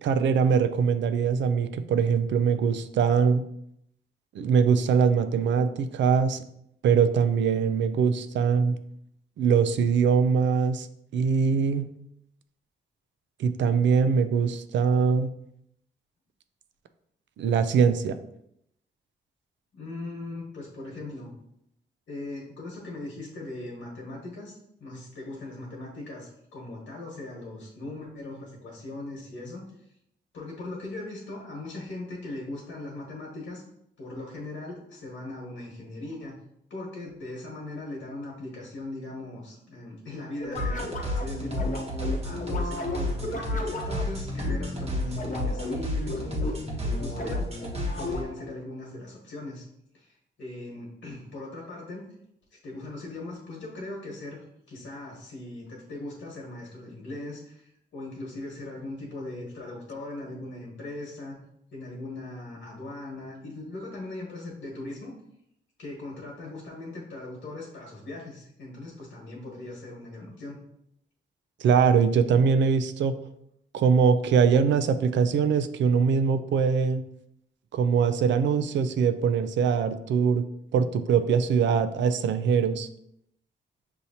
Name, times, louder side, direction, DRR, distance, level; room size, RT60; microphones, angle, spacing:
voice 1, 0.0-3.4 4.3-6.4 6.8-8.8 9.4-10.9 11.1-11.9 13.4-15.3 17.4-18.2 71.6-73.1 73.7-77.0 77.7-80.4 80.7-82.9, right 6 dB, 75° right, 11 dB, 0.4 m, -22 dB
voice 2, 19.7-21.4 22.1-29.7 30.3-33.6 34.0-36.4 36.7-41.7 42.2-47.7 47.9-49.6 49.9-52.0 52.5-61.4 61.7-65.1 65.8-70.6, left 2 dB, 90° left, -4 dB, 1.3 m, -39 dB
sound 1, 40.4-48.5, left 2 dB, 40° left, 0.8 m, -35 dB
sound 2, 40.5-48.2, left 1 dB, 35° right, 1.0 m, -31 dB
6.4 x 2.8 x 2.7 m, 0.76 s
cardioid pair, 105°, 19 cm